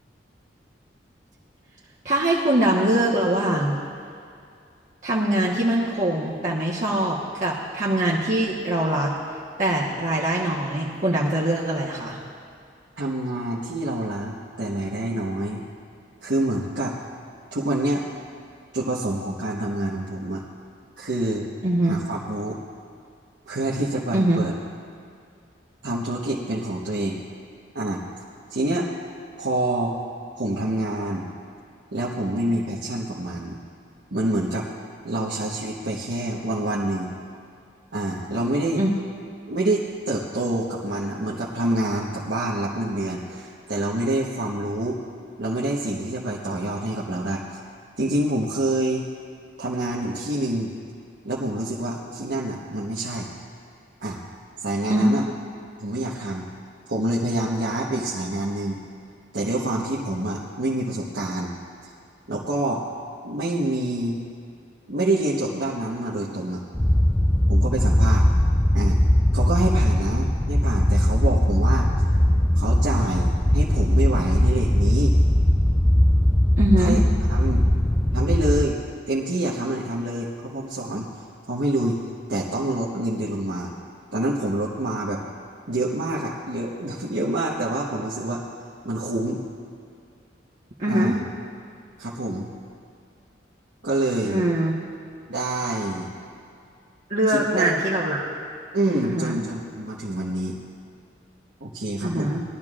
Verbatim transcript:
ถ้าให้คุณดำเลือกระหว่างทำงานที่มั่นคงแต่ไม่ชอบกับทำงานที่เรารักแต่รายได้น้อยคุณดำจะเลือกอะไรคะทำงานที่เรารักแต่รายได้น้อย คือเหมือนกับทุกวันเนี้ยจุดประสงค์ของการทำงานของผมอะคืออือฮึหาความรู้ เพื่อที่จะไปอือฮึเปิดทำธุรกิจเป็นของตัวเองอ่าทีเนี้ยพอผมทำงาน แล้วผมไม่มีแพชชั่นกับมัน มันเหมือนกับเราใช้ชีวิตไปแค่วันวันหนึ่งอ่า เราไม่ได้อืมไม่ได้เติบโตกับมันอะเหมือนกับทำงานกับบ้านรับเงินเดือน แต่เราไม่ได้ความรู้ เราไม่ได้สิ่งที่จะไปต่อยอดให้กับเราได้ จริงๆผมเคยทำงานอยู่ที่หนึ่งแล้วผมรู้สึกว่าที่นั่นอ่ะ มันไม่ใช่ อ่ะสายงานอืนั้นมอ่ะผมไม่อยากทำผมเลยพยายามย้ายไปอีกสายงานหนึ่งแต่ด้วยความที่ผมอ่ะไม่มีประสบการณ์ แล้วก็ไม่มีไม่ได้เรียนจบด้านนั้นมาโดยตรงอ่ะผมก็ไปสัมภาษณ์อ่ะเขาก็ให้ผ่านนะให้ผ่านแต่เขาบอกผมว่า เขาจ่ายให้ผมไม่ไหวในเรทนี้ อือฮึถ้าอยากทำทำได้เลยเต็มที่อยากทำอะไรทำเลยเขาพร้อมสอนพร้อมให้ลุยแต่ต้องลดเงินเดือนลงมา ตอนนั้นผมลดมาแบบ เยอะมากอะเยอะเยอะมากแต่ว่าผมรู้สึกว่ามันคุ้มอืออ่าฮึครับผม ก็เลยอืมได้เลือกคิดว่า งานที่เรารักอืมอือฮึจนจนมาถึงวันนี้ โอเคคอือฮึรับผม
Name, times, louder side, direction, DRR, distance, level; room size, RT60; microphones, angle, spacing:
voice 1, 2.0-3.8 5.0-9.1 9.6-12.2 21.6-22.0 24.1-24.4 38.8-38.9 54.9-55.2 76.6-77.0 90.8-91.2 94.2-94.7 97.1-98.3 99.0-99.4 102.0-102.4, right 1 dB, 40° right, -6 dB, 1.2 m, -22 dB
voice 2, 13.0-15.6 16.2-16.9 17.5-18.0 18.7-20.4 21.0-21.5 21.8-22.6 23.5-24.5 25.8-27.2 27.7-28.0 28.5-28.9 29.4-29.9 30.4-31.3 31.9-33.6 34.1-34.7 35.0-37.1 37.9-38.8 39.5-45.0 45.4-47.4 48.0-49.0 49.6-50.7 51.2-53.3 54.0-54.2 54.6-55.2 55.8-56.5 56.9-58.8 59.3-61.5 62.3-62.8 63.2-64.2 64.9-66.6 67.5-68.2 68.7-69.0 69.3-71.9 72.6-75.2 76.8-77.0 77.3-77.7 78.1-78.8 79.1-81.1 81.5-82.0 82.3-83.7 84.1-85.2 85.7-88.4 88.8-89.4 90.8-91.2 92.0-92.5 93.8-94.4 95.3-96.1 97.3-97.7 98.7-100.6 101.6-102.4, right 1 dB, 75° right, -6 dB, 1.2 m, -26 dB
sound 1, 66.7-78.6, left 1 dB, 10° left, 0.4 m, -19 dB
20.5 x 12.5 x 2.5 m, 2.4 s
head